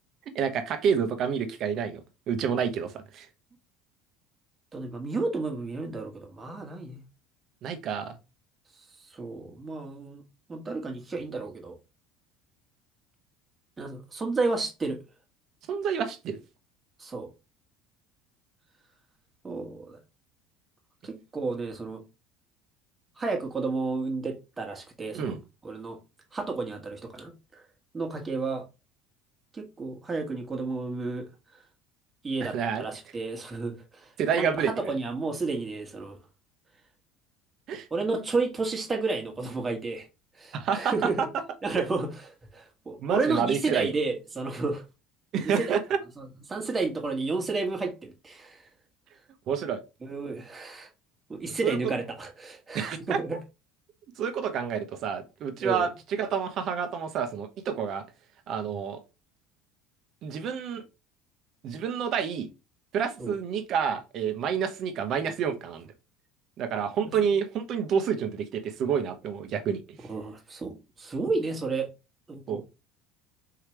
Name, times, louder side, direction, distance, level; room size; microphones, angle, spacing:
voice 1, 0.3-2.0 2.3-3.3 7.6-8.2 15.7-16.4 25.1-25.4 32.4-32.8 34.2-34.7 37.7-37.9 40.5-40.9 43.0-43.9 45.3-45.8 49.5-49.8 51.6-51.8 52.7-53.2 54.2-58.0 58.5-59.0 60.2-60.8 61.6-62.5 62.9-65.9 66.6-69.8 72.5-72.6, right 7 dB, 55° right, 0.9 m, -28 dB
voice 2, 4.7-7.0 9.0-10.2 10.5-11.8 13.8-15.0 17.0-17.3 19.4-20.0 21.0-22.0 23.2-25.4 25.6-26.0 26.3-27.6 27.9-28.6 29.5-31.6 32.2-36.2 37.9-40.1 40.3-41.3 41.6-44.9 45.3-45.8 46.2-48.7 50.0-50.9 51.3-53.4 55.6-55.9 63.2-63.3 67.0-67.1 70.0-71.9 72.3-72.6, right 3 dB, 25° right, 1.5 m, -32 dB
4.7 x 3.3 x 3.1 m
hypercardioid pair, 75°, 0 cm